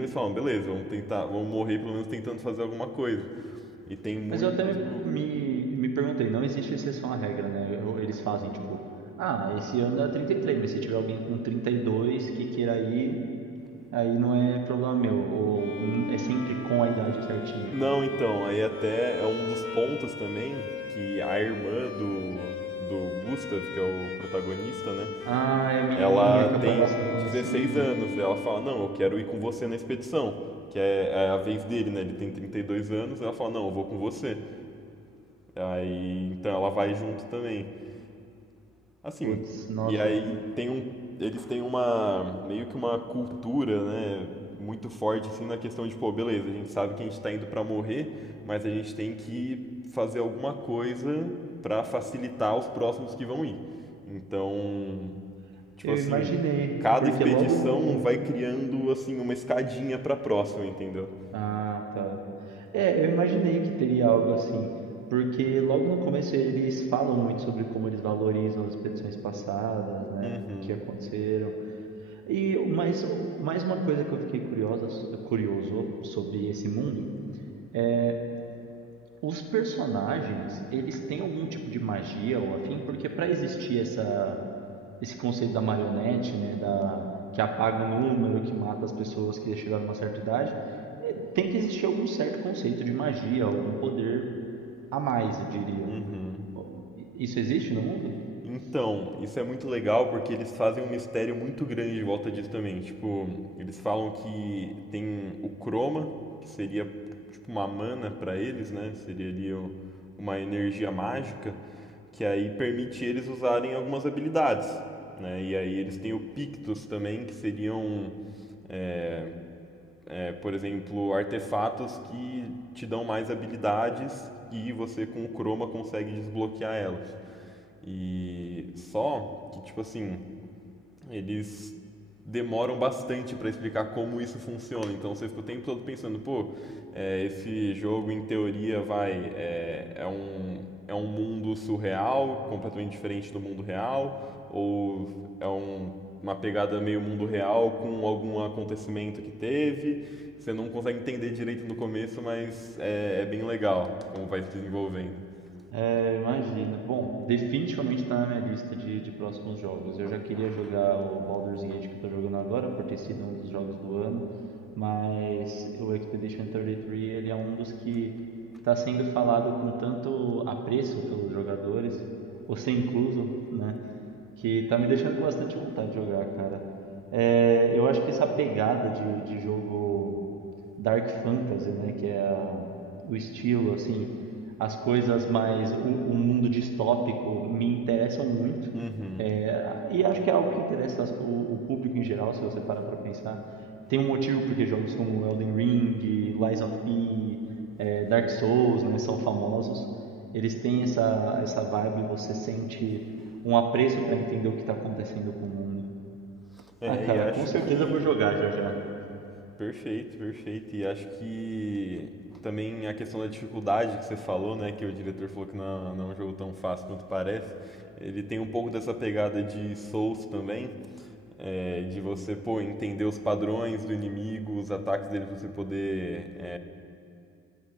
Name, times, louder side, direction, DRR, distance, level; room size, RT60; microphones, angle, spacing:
voice 1, 0.0-3.6 3.9-5.1 17.7-25.1 25.9-30.4 30.7-34.5 35.6-37.7 39.0-39.4 39.8-40.9 41.2-49.7 49.9-51.4 51.6-53.6 54.1-55.2 55.9-56.3 56.8-61.2 70.2-70.8 95.9-96.4 98.4-106.1 106.5-107.0 107.5-109.8 110.2-111.6 112.1-114.8 115.2-118.2 118.7-119.4 120.1-124.2 124.5-127.1 127.8-130.2 131.0-131.7 132.2-145.1 145.4-155.2 160.0-160.6 188.7-189.3 206.8-207.3 207.7-208.1 209.6-212.1 212.4-220.8 221.4-226.6, equal, ahead, 7 dB, 0.7 m, -31 dB
voice 2, 4.3-4.8 5.0-8.8 9.2-13.2 13.9-17.7 25.3-27.8 39.2-39.4 39.7-40.1 55.8-56.8 57.0-58.0 61.3-62.2 62.5-64.7 65.1-70.3 70.7-71.5 72.0-77.1 77.7-78.2 79.2-84.4 85.0-87.0 87.3-90.6 91.0-94.3 94.9-95.9 96.6-98.1 155.7-164.2 164.8-168.1 168.6-172.0 172.5-173.7 174.4-176.6 177.1-180.2 180.8-182.7 183.0-184.1 184.6-188.6 189.2-193.4 193.9-197.4 197.8-199.9 200.3-203.0 203.4-205.8 206.9-208.8, right 6 dB, 80° right, 5 dB, 0.9 m, -27 dB
Bowed string instrument, 15.6-29.5, left 5 dB, 40° left, 1.1 m, -37 dB
14.5 x 5.7 x 6.6 m, 2.6 s
cardioid pair, 90°, 30 cm